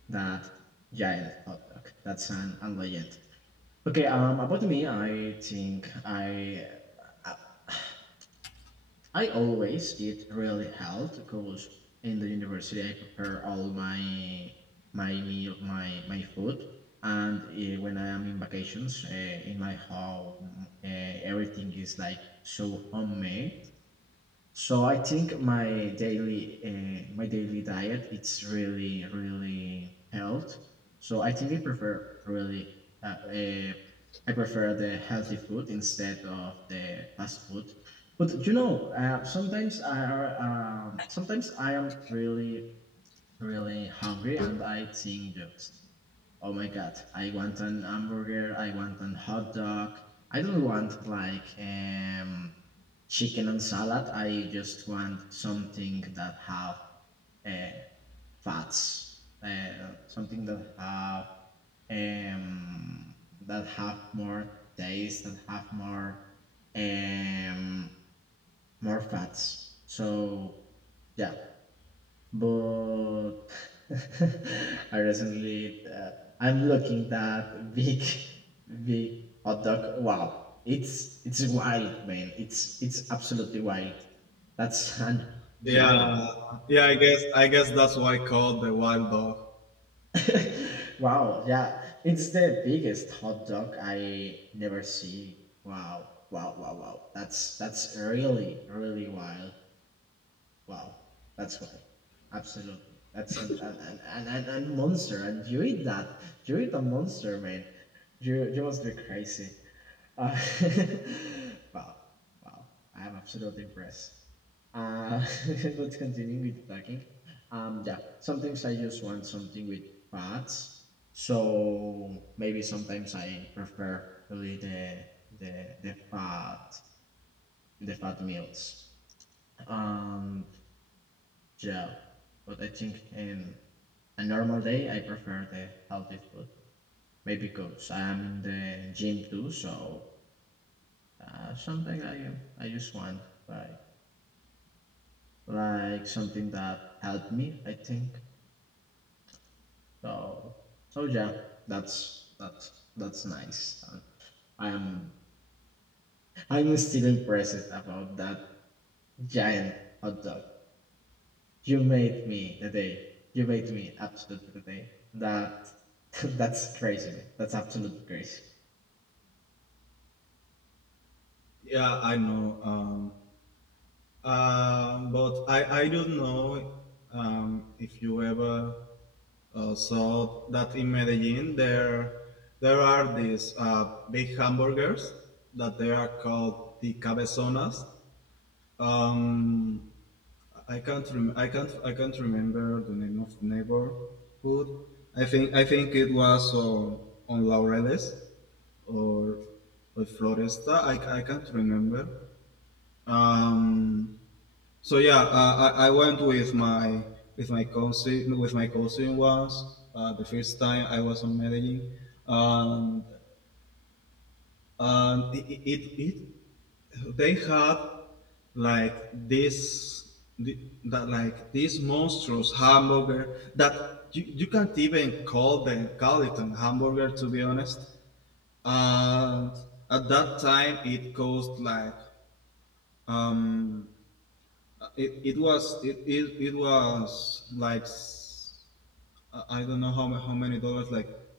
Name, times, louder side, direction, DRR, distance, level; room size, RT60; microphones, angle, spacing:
voice 1, 0.1-0.5 0.9-1.8 2.0-3.1 3.9-6.8 7.2-7.4 7.7-8.0 9.1-11.7 12.0-14.5 14.9-16.6 17.0-22.2 22.4-23.5 24.5-30.6 31.0-32.7 33.0-33.8 34.3-42.6 43.4-45.7 46.4-49.9 50.3-52.5 53.1-56.8 57.4-57.8 58.4-59.1 59.4-61.3 61.9-63.0 63.4-64.5 64.8-66.2 66.7-67.9 68.8-69.6 69.9-70.5 71.2-71.4 72.3-76.1 76.4-78.2 78.7-79.1 79.4-80.3 80.6-83.9 84.6-85.2 85.6-86.1 90.1-95.3 95.6-96.1 96.3-99.5 100.7-100.9 101.4-101.7 102.3-102.8 103.1-107.8 108.2-111.9 112.5-112.6 112.9-114.1 114.7-119.8 120.1-120.7 121.1-125.0 125.4-126.8 127.8-128.7 129.7-130.5 131.6-131.9 132.5-133.5 134.2-136.4 137.3-140.0 141.2-143.7 145.5-148.1 150.0-150.4 151.0-151.3 151.7-152.1 152.4-152.7 153.0-154.3 154.6-155.1 156.3-158.4 159.2-159.8 160.0-160.4 161.6-163.0 163.3-164.4 164.7-164.9 165.1-165.5 166.1-168.4, equal, 15° right, 2 dB, 2.6 m, -32 dB
voice 2, 85.7-89.4 103.3-103.6 171.6-173.1 174.2-176.7 177.1-177.6 178.0-178.7 179.5-182.1 182.6-185.1 185.5-186.5 186.8-187.8 188.8-189.8 190.7-193.9 194.4-194.7 195.1-197.0 197.3-198.1 198.9-199.4 200.0-202.1 203.1-204.1 204.8-207.0 207.4-209.6 209.9-211.9 212.3-213.0 214.8-216.2 216.9-217.8 218.6-220.0 220.4-220.6 220.8-223.8 224.1-227.7 228.6-229.5 229.9-231.9 233.1-233.9 235.0-238.5 239.3-241.0, left 2 dB, 60° left, -2 dB, 2.4 m, -26 dB
27.0 x 21.5 x 6.7 m, 0.83 s
head